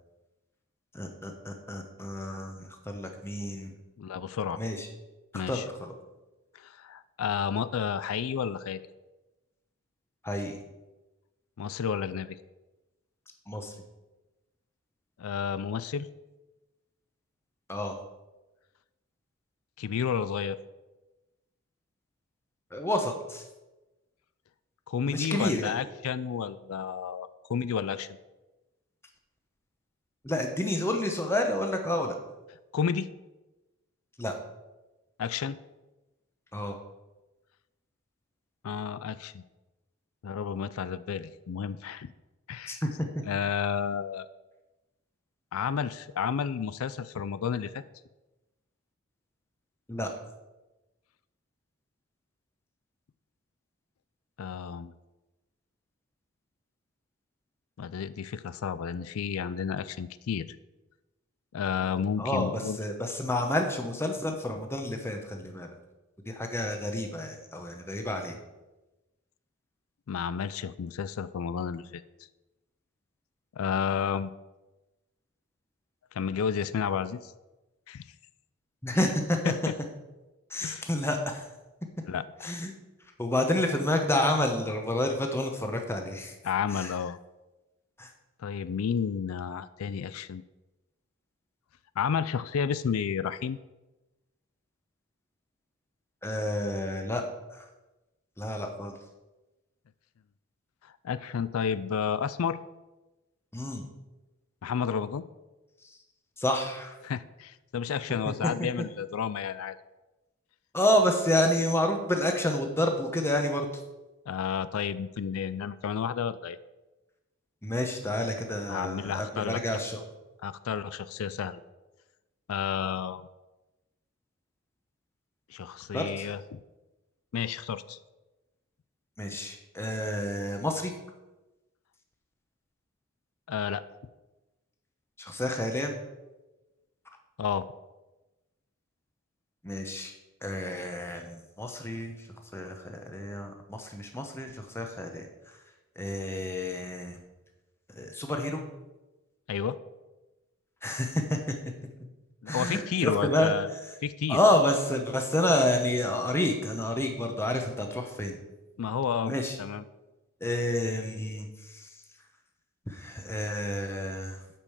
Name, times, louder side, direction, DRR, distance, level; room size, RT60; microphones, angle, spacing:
voice 1, 0.9-3.7 4.6-4.9 5.3-6.0 10.2-10.6 13.5-13.7 17.7-17.9 22.7-23.4 25.1-25.7 30.2-32.1 34.2-34.3 36.5-36.7 42.7-42.9 43.1-43.2 49.9-50.1 62.2-65.8 66.3-68.4 78.8-79.5 80.5-81.4 82.4-82.7 83.2-86.3 86.7-86.9 88.0-88.1 96.2-97.2 97.5-97.6 98.4-98.9 103.5-103.8 106.4-107.0 108.6-108.7 110.7-113.7 117.6-120.0 125.9-126.3 129.2-130.9 135.2-135.9 139.6-140.1 140.4-142.3 142.5-145.3 146.0-147.2 148.0-148.6 150.8-151.4 152.5-153.5 154.3-158.4 159.2-159.6 160.4-161.9 162.9-164.4, left 1 dB, 10° left, 4 dB, 1.0 m, -29 dB
voice 2, 4.0-4.6 5.3-5.7 6.5-8.8 11.6-12.4 15.2-16.1 19.8-20.6 24.9-28.1 32.7-33.1 35.2-35.6 38.6-39.4 40.2-42.1 42.5-42.8 43.3-44.3 45.5-47.8 54.4-54.9 57.8-60.6 61.5-62.8 70.1-72.0 73.5-74.3 76.1-77.3 77.9-78.0 79.5-79.6 80.6-80.9 82.1-82.6 86.4-87.2 88.4-90.4 92.0-93.6 100.8-102.6 104.6-105.2 107.0-109.8 114.3-116.6 118.7-119.8 120.4-121.6 122.5-123.3 125.5-126.6 127.3-128.0 133.5-133.8 137.4-137.7 149.5-149.8 152.4-153.7 154.0-154.4 158.8-159.8, left 7 dB, 90° left, 15 dB, 0.4 m, -31 dB
8.7 x 5.3 x 6.4 m, 1.1 s
head